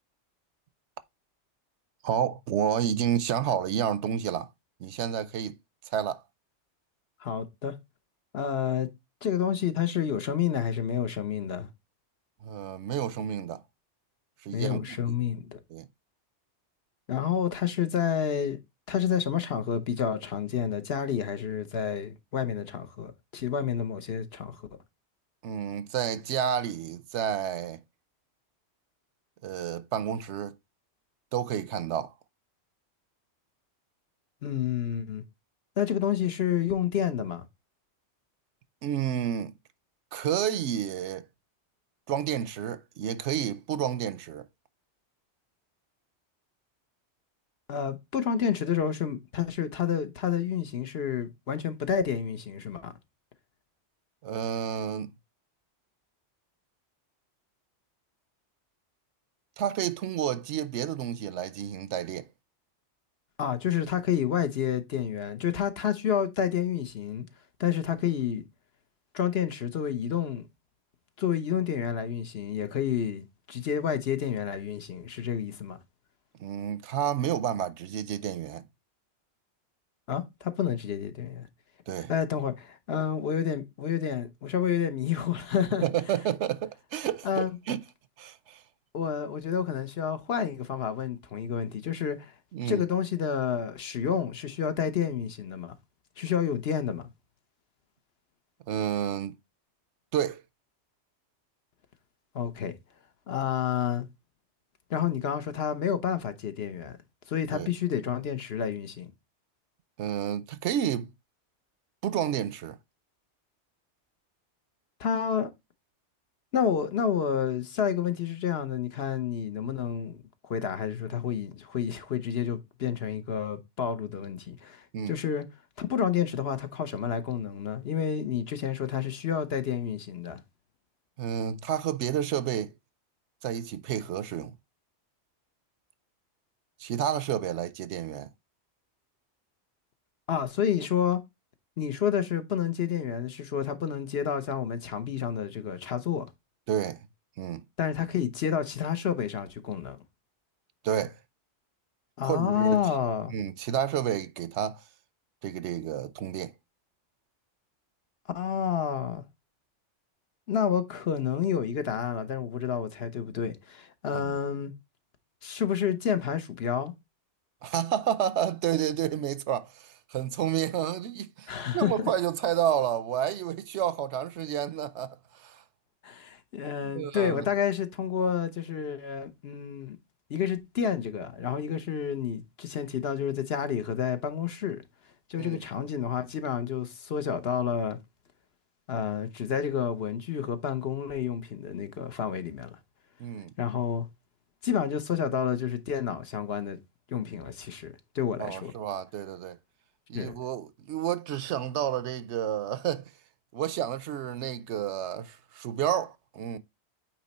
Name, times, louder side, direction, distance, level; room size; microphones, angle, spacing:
voice 1, 2.0-4.5 4.8-5.6 5.9-6.2 12.4-13.6 14.4-15.2 15.7-15.9 25.4-27.8 29.4-30.6 31.3-32.1 38.8-39.5 40.1-41.3 42.1-44.5 54.2-55.1 59.6-62.3 76.4-78.6 81.9-82.1 85.8-87.8 88.2-88.6 92.5-92.8 98.7-99.4 100.1-100.4 107.5-107.7 110.0-111.1 112.0-112.8 124.9-125.1 131.2-132.7 133.4-134.5 136.8-138.3 146.7-147.0 147.4-147.6 150.8-151.1 152.2-152.8 153.3-154.8 155.4-156.5 164.1-164.4 167.6-175.6 176.8-177.5 185.4-185.6 193.2-193.5 198.4-199.6 200.1-203.0 203.5-206.6, right 10 dB, 80° right, 0.9 m, -30 dB
voice 2, 7.2-7.7 8.3-8.9 9.2-11.7 14.5-15.6 17.1-18.6 18.9-24.6 34.4-35.2 35.8-37.4 47.7-52.9 63.4-67.3 67.6-68.4 69.1-70.5 71.2-75.8 80.1-81.5 82.1-85.8 87.2-87.6 88.9-92.3 92.6-95.7 96.2-97.1 102.3-102.7 103.3-104.1 104.9-107.0 107.3-109.1 115.0-115.5 116.5-120.2 120.4-125.4 125.8-130.4 140.3-141.2 141.8-146.3 147.8-150.0 152.2-153.3 158.3-159.2 160.5-164.7 165.4-166.9 171.5-172.1 176.0-180.0 180.3-184.8 185.3-188.0 188.9-192.8 193.6-194.1 194.6-196.8 197.1-198.7 200.1-200.4, left 8 dB, 65° left, 1.0 m, -29 dB
8.8 x 3.0 x 4.1 m
omnidirectional pair, 1.2 m